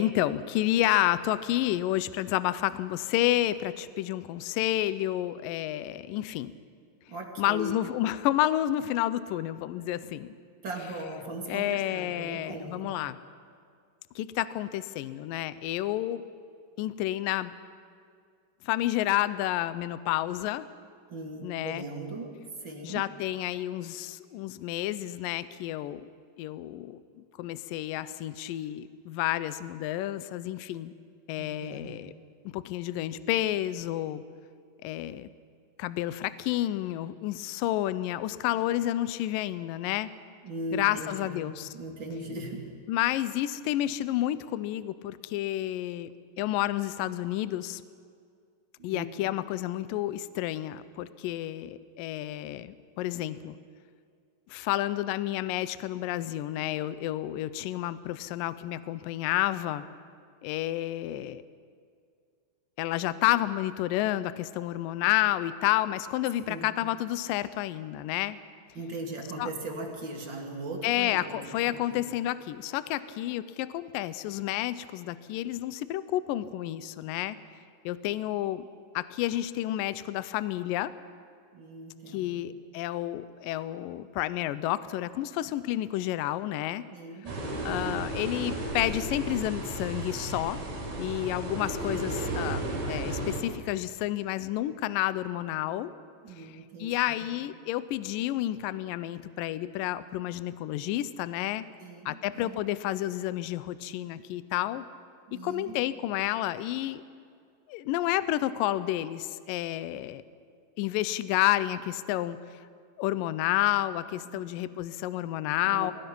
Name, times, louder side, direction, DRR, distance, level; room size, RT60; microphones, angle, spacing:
voice 1, 0.0-6.5 7.4-10.3 11.5-13.2 14.2-16.2 16.8-17.5 18.6-20.7 21.4-21.8 22.8-26.1 26.4-27.0 27.4-30.9 31.3-32.1 32.5-34.2 34.8-35.3 35.8-40.1 40.7-41.7 42.9-46.1 46.4-47.8 48.8-53.6 54.5-59.9 60.4-61.4 62.8-68.4 69.4-69.5 70.8-77.4 77.9-78.7 78.9-80.9 82.1-86.9 87.3-90.6 91.0-95.9 96.4-101.6 102.1-104.8 105.3-107.0 107.7-110.2 110.8-112.4 113.0-115.9, left 14 dB, 75° left, 14 dB, 2.2 m, -30 dB
voice 2, 7.1-7.8 10.6-12.9 21.1-22.3 22.6-23.0 31.4-31.9 40.4-42.6 48.9-49.0 66.5-66.8 68.7-72.0 81.5-82.4 86.9-87.3 96.2-97.3 101.8-102.6 105.3-105.7 114.3-114.4 115.6-115.9, right 2 dB, 35° right, 0 dB, 3.0 m, -39 dB
sound 1, 87.3-93.4, right 2 dB, 75° right, 6.6 m, -34 dB
29.5 x 21.5 x 5.4 m, 2.2 s
omnidirectional pair, 4.4 m